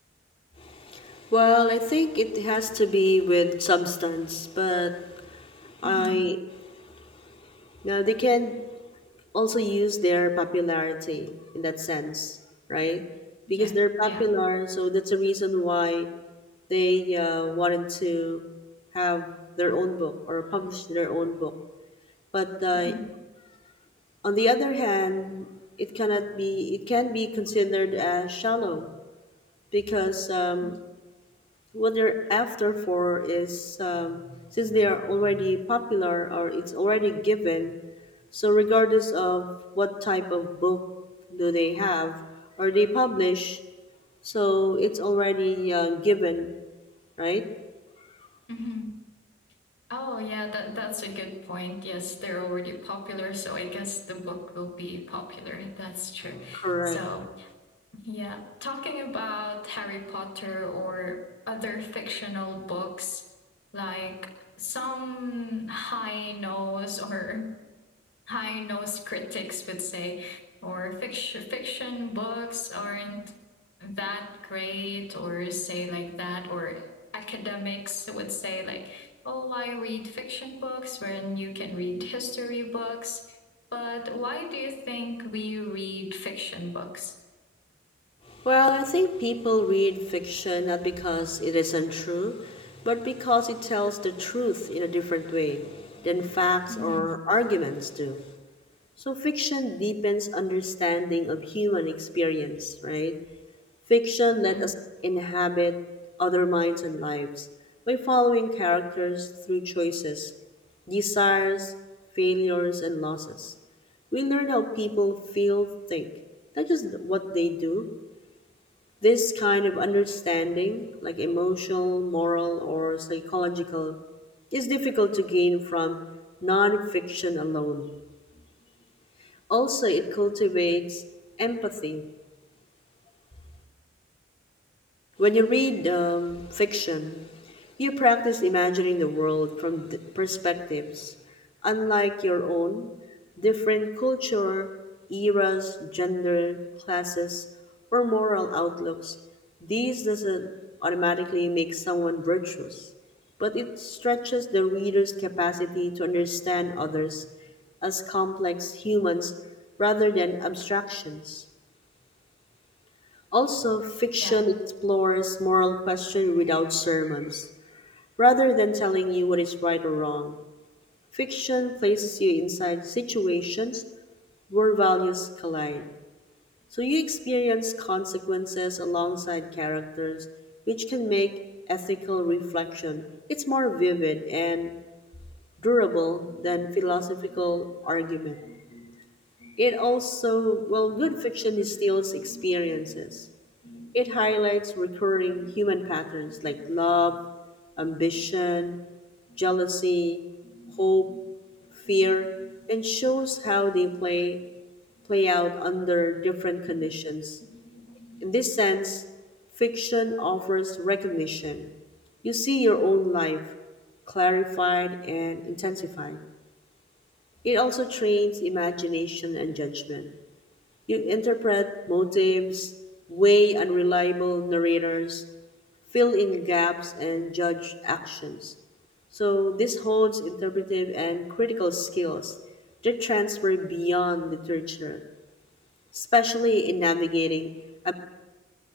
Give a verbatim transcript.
Well, I think it has to be with substance, but I now they can also use their popularity in that sense, right? Because Yeah, they're yeah, popular, so that's the reason why they uh, wanted to have their own book or publish their own book. But uh, on the other hand, it cannot be. It can be considered as shallow because um, what they're after for is um, since they are already popular or it's already given, so regardless of what type of book do they have or they publish, so it's already uh, given, right? Oh, yeah, that that's a good point. Yes, they're already popular, so I guess the book will be popular. That's true. Correct. So, yeah, talking about Harry Potter or other fictional books, like some high nose or high nose critics would say, or fiction fiction books aren't that great, or say like that, or academics would say like, oh, I read fiction books when you can read history books. But why do you think we read fiction books? Well, I think people read fiction not because it is untrue, but because it tells the truth in a different way than facts or arguments do. So fiction deepens understanding of human experience, right? Fiction let us inhabit other minds and lives by following characters through choices, desires, failures, and losses. We learn how people feel, think, not just what they do. This kind of understanding, like emotional, moral, or psychological, is difficult to gain from non-fiction alone. Also, it cultivates empathy. When you read um, fiction, you practice imagining the world from d- perspectives unlike your own, different culture, eras, gender, classes, or moral outlooks. These doesn't automatically make someone virtuous, but it stretches the reader's capacity to understand others as complex humans rather than abstractions. Also, fiction Yeah. explores moral questions without sermons. Rather than telling you what is right or wrong, fiction places you inside situations where values collide. So you experience consequences alongside characters, which can make ethical reflection. It's more vivid and durable than philosophical argument. It also, well, good fiction distills experiences. It highlights recurring human patterns like love, ambition, jealousy, hope, fear, and shows how they play play out under different conditions. In this sense, fiction offers recognition. You see your own life clarified and intensified. It also trains imagination and judgment. You interpret motives, weigh unreliable narrators, fill in gaps, and judge actions. So, this hones interpretive and critical skills that transfer beyond literature, especially in navigating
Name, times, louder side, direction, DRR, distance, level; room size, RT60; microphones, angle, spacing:
voice 1, 0.6-5.0 5.2-6.4 7.8-8.5 9.3-12.4 12.7-13.0 13.5-16.1 16.7-18.4 18.9-19.3 19.6-21.5 22.3-22.9 24.2-25.5 25.8-28.9 29.7-30.7 31.7-34.2 34.5-37.7 38.3-40.8 41.3-42.1 42.6-43.6 44.2-46.5 47.2-47.4 56.5-57.0 88.3-98.2 99.1-103.1 103.9-104.7 105.0-105.7 106.2-107.5 107.9-110.3 110.9-111.7 112.1-113.5 114.1-116.1 116.5-117.9 119.0-124.0 124.5-126.0 126.4-127.9 129.5-131.0 131.4-132.0 135.2-137.2 137.5-141.1 141.6-142.9 143.4-144.7 145.1-146.6 146.9-147.4 147.9-149.1 149.6-150.5 150.8-152.9 153.4-157.2 157.8-159.3 159.8-161.4 163.3-164.6 164.8-167.5 168.2-170.4 171.1-173.8 174.5-175.9 176.8-180.2 180.7-181.3 181.7-183.0 183.3-184.7 185.6-188.5 189.6-193.3 193.9-197.2 197.8-198.8 199.4-200.2 200.8-201.1 201.9-202.3 202.7-204.4 205.1-207.4 208.2-209.0 209.6-211.7 212.2-213.5 214.1-216.2 217.4-220.1 220.9-222.7 223.1-225.2 225.9-228.5 229.1-232.3 232.8-235.0 235.9-237.5 237.8-237.9, left 1 dB, 30° left, 5 dB, 2.4 m, -25 dB
voice 2, 5.8-6.2 13.5-13.7 14.0-14.3 22.7-23.1 48.5-48.9 49.9-56.6 56.9-57.5 57.9-61.2 61.5-63.2 63.7-64.2 64.6-67.5 68.3-73.3 73.8-83.4 83.7-87.1 96.7-97.1 104.5-104.7 164.2-164.4 186.3-187.0 187.3-187.4 188.4-189.0 189.4-189.7 190.5-190.6 190.9-191.3 191.7-193.2 193.6-193.9 195.1-195.9 196.2-196.6 199.3-199.5 200.4-201.2 201.6-202.5 203.0-203.1 203.7-203.8 206.7-206.8 207.4-208.2, left 3 dB, 90° left, 6 dB, 5.7 m, -35 dB
26.5 x 22.0 x 8.9 m, 1.3 s
head